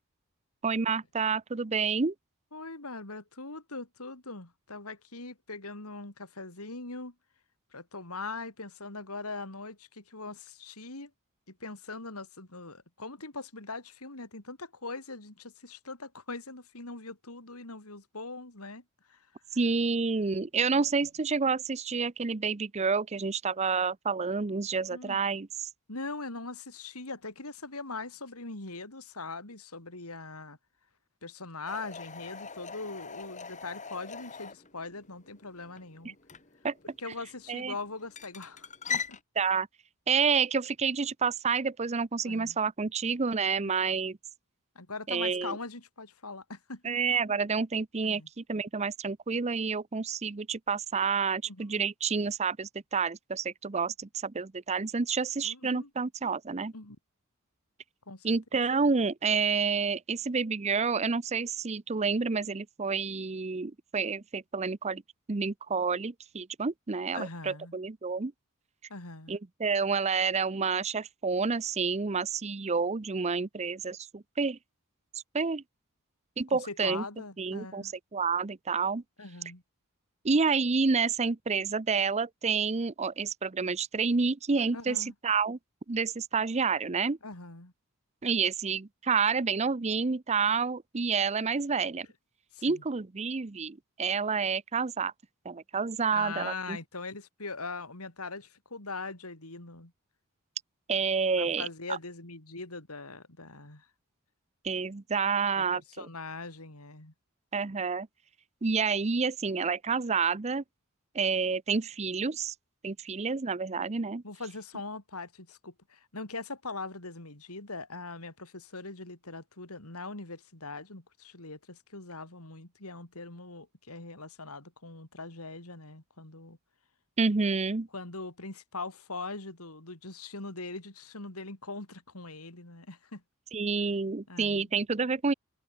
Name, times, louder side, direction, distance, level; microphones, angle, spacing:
voice 1, 0.6-2.1 19.6-25.5 36.6-36.7 37.5-37.7 39.4-39.7 40.1-44.2 45.1-45.5 46.8-56.7 58.2-65.0 65.3-68.3 69.3-74.6 75.3-75.6 76.4-77.0 77.4-77.8 78.1-79.0 80.2-85.6 85.9-87.2 88.2-92.1 92.6-95.1 95.4-96.8 100.9-101.7 104.6-106.1 107.5-108.1 108.6-110.6 111.1-112.5 112.8-114.2 127.2-127.9 133.5-135.3, right 5 dB, 30° right, 0.6 m, -29 dB
voice 2, 2.5-7.1 7.7-11.1 11.5-19.3 24.9-25.2 25.9-30.6 31.2-36.2 37.0-39.2 42.2-42.6 43.7-44.0 44.7-46.9 48.0-48.3 51.5-51.6 55.4-55.9 56.7-57.0 58.1-58.3 67.1-67.7 68.9-69.4 76.5-77.9 79.2-79.6 84.7-85.1 87.2-87.7 92.5-92.8 96.1-99.9 101.4-103.9 105.6-107.1 114.2-126.6 127.9-133.2 134.3-134.7, left 3 dB, 90° left, 4.3 m, -41 dB
sound 1, 31.7-39.2, left 6 dB, 35° left, 3.9 m, -41 dB
head